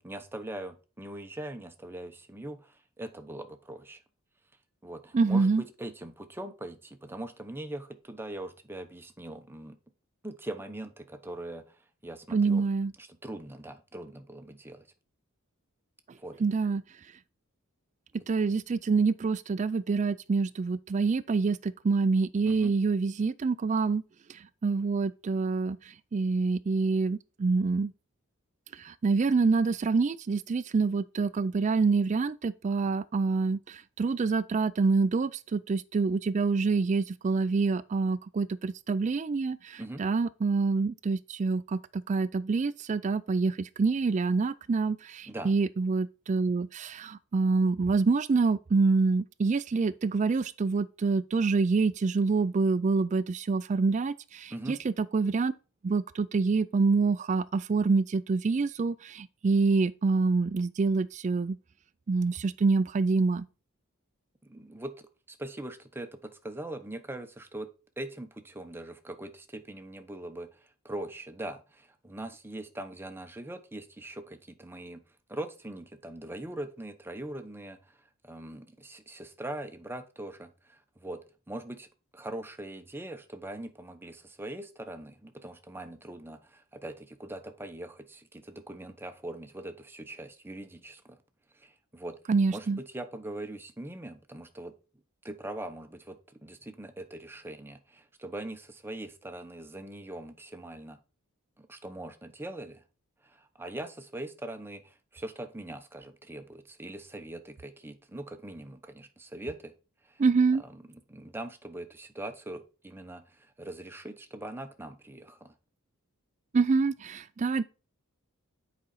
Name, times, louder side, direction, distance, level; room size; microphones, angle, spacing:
voice 1, 0.0-4.0 4.8-9.8 10.2-11.8 12.0-12.6 13.0-14.9 16.2-16.4 22.5-22.7 39.8-40.0 45.3-45.5 54.5-54.8 64.4-67.7 68.0-75.0 75.3-78.0 78.2-81.9 82.1-91.2 91.5-92.2 92.5-94.7 95.2-101.0 101.6-102.8 103.2-109.7 110.0-110.2 110.6-115.5, right 1 dB, 10° right, 0.8 m, -41 dB
voice 2, 5.1-5.6 12.3-12.9 16.4-16.8 18.3-24.0 24.3-27.9 28.7-55.5 55.8-61.6 62.1-63.5 92.3-92.8 110.2-110.6 116.5-117.6, right 4 dB, 35° right, 0.3 m, -26 dB
8.0 x 5.1 x 4.1 m
head